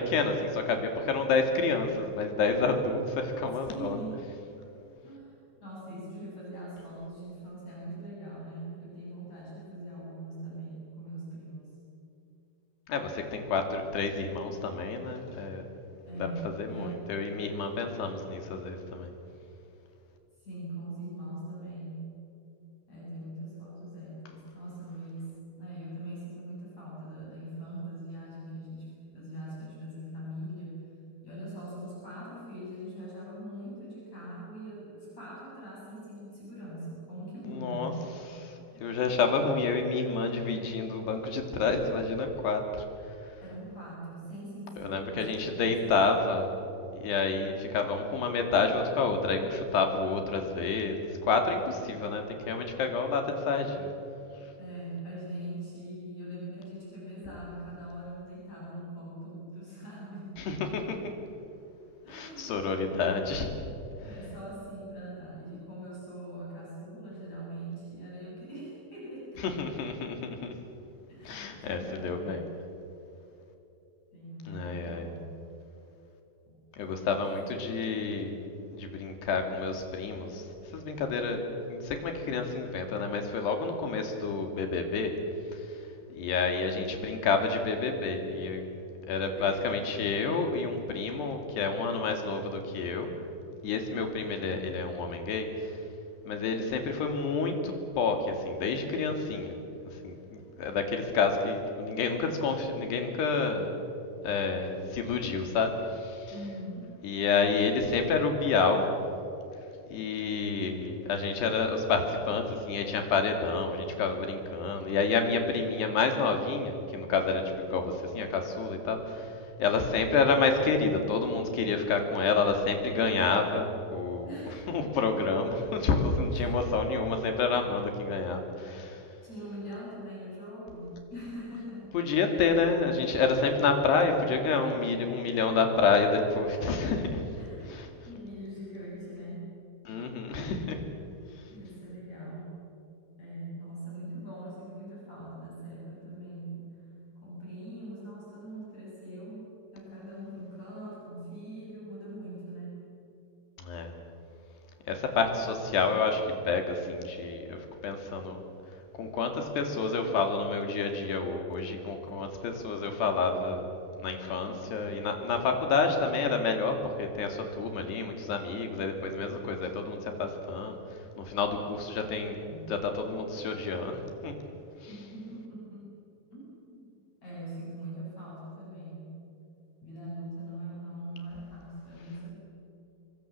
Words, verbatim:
pequeno, assim, só cabia porque eram dez crianças, mas dez adultos ia ficar uma zona. Sim. Nossa, isso de fazer as fotos de infância é muito legal, né? Eu tenho vontade de fazer algumas também com meus primos. É, você que tem quatro, três irmãos também, né? É, dá pra É, fazer é, muito. Eu e minha irmã pensamos nisso às vezes também. sim, com os irmãos também. É, tem muitas fotos épicas. Nossa, mas é, eu também sinto muita falta da, da infância, das viagens que a gente, das viagens que a gente fazia em família. E olha só, somos quatro filhos, a gente viajava muito de carro e os quatro atrás sem cinto de segurança. Como que muda, né? Nossa, eu já achava ruim eu e minha irmã dividindo o banco de trás, imagina quatro. Eram quatro, sem cinto de Eu lembro que a segurança. gente deitava e aí ficava um com uma metade e o outro com a outra. Aí um chutava o outro às vezes. Quatro é impossível, né? Tem que realmente ficar igual lata de sardinha. É, a gente. Eu lembro que a gente revezava, cada hora um deitava no colo do outro, sabe? Sororidade. Era só assim pra dar. E como eu sou a caçula, geralmente, era eu que deitava na frente. É, se deu bem. Sim, muito Ai, ai. bom. Eu gostava muito de, de brincar com meus primos. Essas brincadeiras, não sei como é que criança inventa, né? Mas foi logo no começo do B B B. E aí a gente brincava de B B B. E era basicamente eu e um primo que é um ano mais novo do que eu. E esse meu primo, ele é, ele é um homem gay. Mas ele sempre foi muito POC, assim, desde criancinha. Assim, é daqueles casos que ninguém nunca desconfia, ninguém nunca é, se iludiu, sabe? Uhum. E aí ele sempre era o Bial e a gente era os participantes, assim, aí tinha paredão, a gente ficava brincando. E aí a minha priminha mais novinha, que no caso era tipo igual você, assim, a caçula e tal, ela sempre era mais querida, todo mundo queria ficar com ela, ela sempre ganhava o, o programa. Tipo, não tinha emoção nenhuma, sempre era a Amanda que ganhava. Tinha um milhão também no jogo? Podia ter, né? A gente era sempre na praia, podia ganhar um milho, um milhão da praia depois. Um milho gigante, né? Uhum. Ia ser legal. É, nossa, muito bom. Eu sinto muita falta dessa época também. Com primos, nossa, todo mundo cresceu. Tá cada um para um canto, com filho, muda muito, né? É. Essa parte social eu acho que pega assim de. Eu fico pensando com quantas pessoas eu falo no meu dia a dia hoje, com quantas pessoas eu falava na infância e na, na faculdade também era melhor porque tem a sua turma ali, muitos amigos, aí depois a mesma coisa, aí todo mundo se afastando. No final do curso já tem, já tá todo mundo se odiando. É, eu sinto muita falta também. Vida adulta não é, não, não é fácil, é dessa,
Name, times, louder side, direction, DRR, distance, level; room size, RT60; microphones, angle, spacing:
voice 1, 0.0-4.0 12.9-15.7 16.2-19.1 37.5-37.9 38.4-42.8 43.2-43.4 44.8-46.5 47.0-53.9 60.4-61.1 62.1-63.6 69.4-70.5 71.2-72.4 74.5-75.1 76.8-85.2 85.5-85.8 86.1-88.6 89.1-93.1 93.6-95.8 96.3-99.6 100.0-103.7 104.2-106.4 107.0-108.9 109.9-124.3 124.7-129.1 131.9-137.2 137.7-137.9 139.9-140.8 153.6-153.9 154.9-157.6 157.8-158.4 159.0-163.7 164.0-172.4 172.7-174.3, left 4 dB, 75° left, 5 dB, 4.5 m, -29 dB
voice 2, 3.7-4.3 5.0-11.7 16.1-17.0 20.4-22.1 22.9-25.3 25.6-30.8 31.2-38.0 43.4-46.2 54.6-60.3 62.0-62.9 64.0-69.5 71.1-72.5 74.1-75.2 76.5-76.6 77.2-77.4 89.3-89.4 106.3-106.9 124.3-124.6 124.9-125.0 126.3-126.6 129.2-131.9 136.5-136.9 137.4-139.5 141.1-141.2 141.5-142.6 143.2-146.6 147.2-149.4 149.7-152.8 172.5-172.6 174.9-175.9 176.3-177.0 177.2-179.1 179.8-182.4, right 1 dB, 40° left, -6 dB, 8.7 m, -42 dB
28.0 x 23.0 x 7.4 m, 2.7 s
omnidirectional pair, 4.9 m